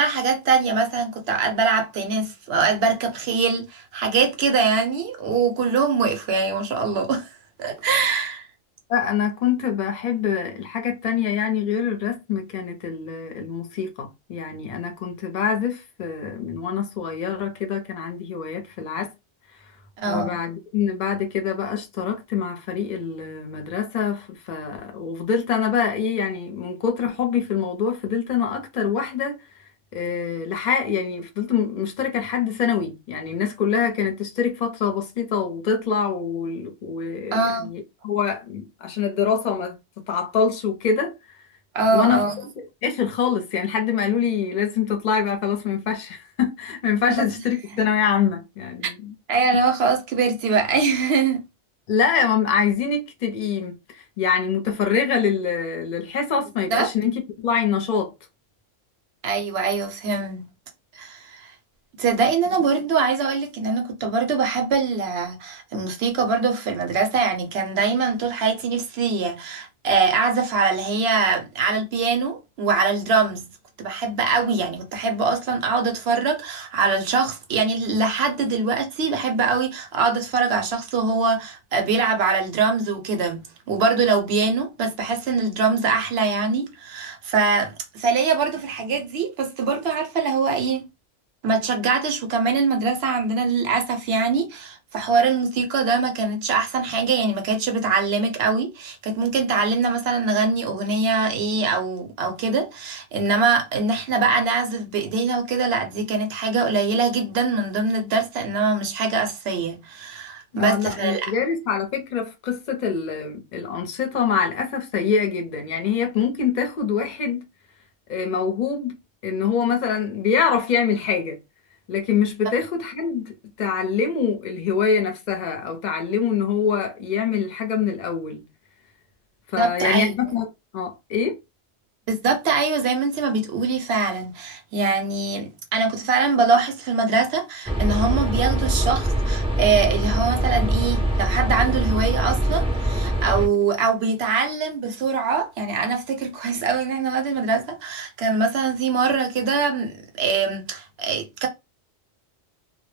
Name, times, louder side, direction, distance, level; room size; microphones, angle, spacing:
voice 1, 0.0-7.3 7.6-8.5 20.0-20.4 37.3-37.7 41.7-42.3 49.3-51.4 56.7-56.9 59.2-60.4 60.9-61.5 62.0-73.5 73.8-90.9 91.4-111.3 129.6-130.1 132.1-151.5, right 4 dB, 70° right, 0.8 m, -23 dB
voice 2, 8.9-19.1 20.1-29.4 29.9-39.8 40.1-41.1 41.9-42.2 42.8-49.1 51.9-58.1 110.5-117.4 118.1-119.0 119.2-121.4 121.9-128.5 129.5-130.5 130.7-131.4, left 7 dB, 50° left, 0.6 m, -24 dB
sound 1, 137.7-143.5, right 1 dB, 10° right, 0.4 m, -23 dB
2.1 x 2.0 x 3.1 m
omnidirectional pair, 1.2 m